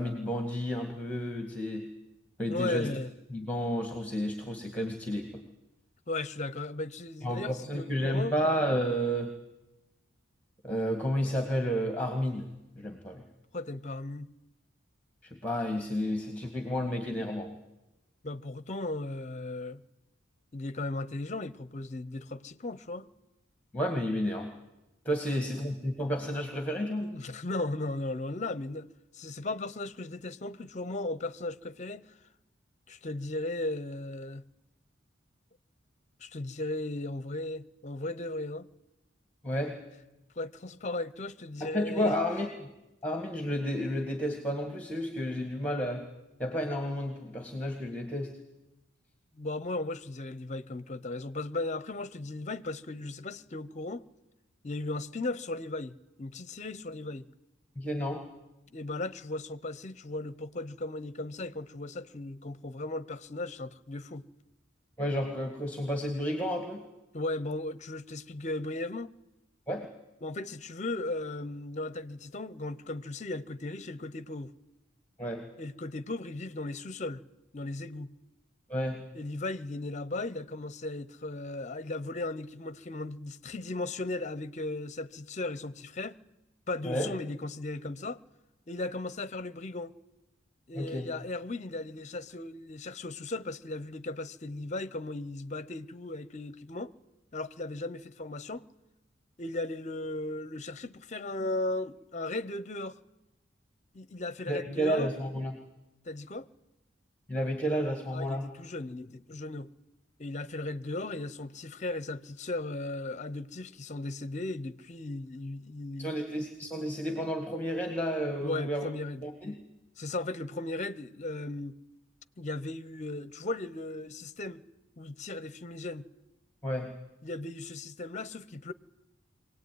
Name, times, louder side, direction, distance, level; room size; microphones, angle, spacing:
voice 1, 0.0-1.8 2.4-2.9 3.3-5.3 7.2-9.3 10.6-12.4 12.8-13.2 15.2-17.5 23.7-24.5 25.0-27.1 39.4-39.8 41.6-42.7 43.0-46.1 46.4-48.4 57.8-58.2 65.0-66.8 69.7-69.9 75.2-75.5 78.7-79.0 86.8-87.1 90.7-91.1 104.5-105.6 107.3-108.5 116.0-118.8 119.2-119.6 126.6-126.9, equal, 10° left, 2.0 m, -31 dB
voice 2, 2.5-3.1 6.1-8.4 13.5-14.3 18.2-19.8 20.5-23.1 27.0-28.9 29.1-32.1 32.9-34.4 36.2-38.7 40.4-42.1 49.4-54.0 54.6-57.2 58.7-64.2 67.1-69.1 70.2-74.5 75.6-77.2 77.5-78.1 79.1-86.2 86.7-88.2 88.7-89.9 90.7-96.9 97.3-98.7 99.4-103.0 103.9-105.1 106.0-106.5 108.1-109.7 110.2-116.1 118.4-119.6 120.0-121.8 122.4-124.6 125.0-126.0 127.2-128.7, left 2 dB, 35° left, 0.8 m, -36 dB
24.0 x 18.5 x 9.4 m
head